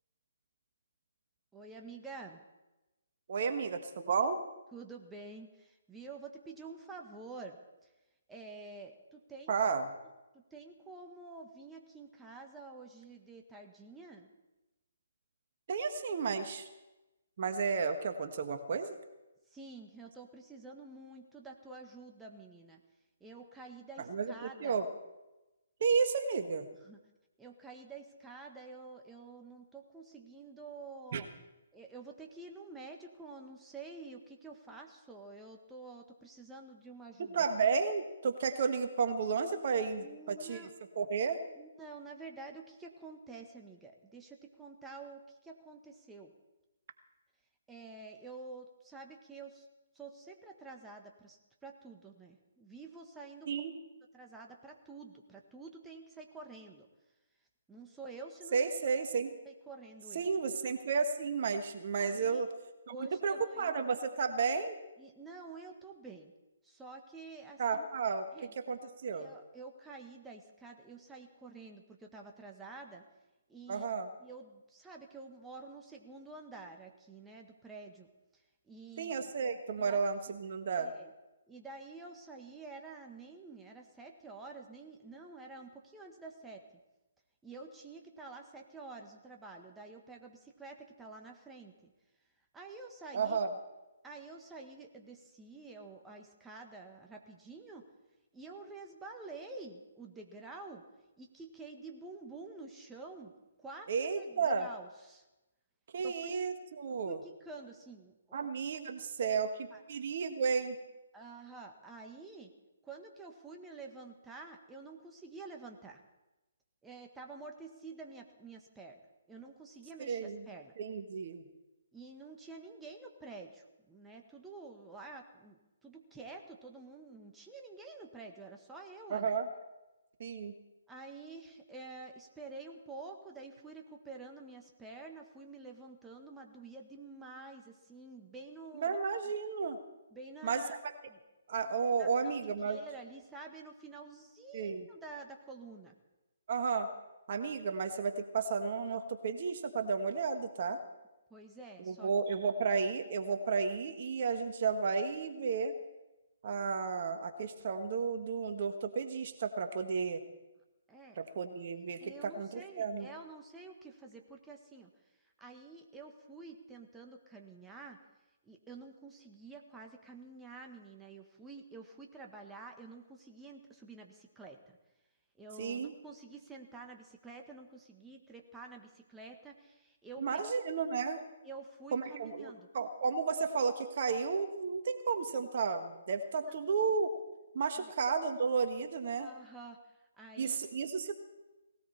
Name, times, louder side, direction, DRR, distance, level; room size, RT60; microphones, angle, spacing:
voice 1, 1.5-2.4 4.7-7.6 8.3-9.6 10.5-14.3 19.5-22.8 23.2-24.8 26.8-27.0 27.4-31.3 31.7-37.4 40.0-40.7 41.6-46.3 47.7-49.6 49.9-53.5 54.1-56.9 57.7-58.6 59.4-60.3 62.0-62.4 62.9-63.8 65.0-66.3 66.6-67.9 68.3-68.5 69.1-73.0 73.5-73.9 74.2-78.1 78.7-79.2 79.8-80.0 80.7-81.1 81.5-86.6 87.4-91.9 92.5-93.4 94.0-97.9 98.3-100.8 101.2-103.3 103.6-105.2 106.0-106.3 107.0-108.5 109.2-109.4 109.7-109.8 111.1-112.5 112.8-116.0 116.8-119.0 119.3-120.7 121.9-129.3 130.9-139.0 140.1-140.8 141.1-141.2 142.0-145.9 151.3-152.1 160.9-161.2 162.0-164.9 165.4-168.0 168.4-174.6 175.4-180.5 181.4-182.7 186.4-186.5 187.8-187.9 189.2-189.8 190.2-190.6, right 3 dB, 10° right, 1 dB, 1.6 m, -49 dB
voice 2, 3.3-4.4 9.5-9.9 15.7-16.7 17.4-19.0 24.0-24.9 25.8-26.7 31.1-31.2 37.3-40.7 40.9-41.4 53.5-53.7 58.5-59.3 60.1-62.5 62.9-63.0 63.2-64.8 67.6-68.2 68.7-69.3 73.7-74.1 79.0-80.9 93.1-93.5 103.9-104.7 105.9-107.2 108.3-109.5 109.9-110.8 120.1-120.5 120.8-121.4 129.1-129.5 130.2-130.6 138.7-139.8 140.4-140.8 141.5-142.8 144.5-144.9 146.5-146.9 147.3-150.8 151.8-155.7 156.4-160.2 161.2-163.1 175.6-175.9 180.2-181.2 181.9-187.1 187.5-189.3 190.4-191.1, right 5 dB, 50° right, 7 dB, 1.5 m, -32 dB
18.5 x 17.5 x 4.3 m, 1.0 s
figure-of-eight pair, 140°, 0 cm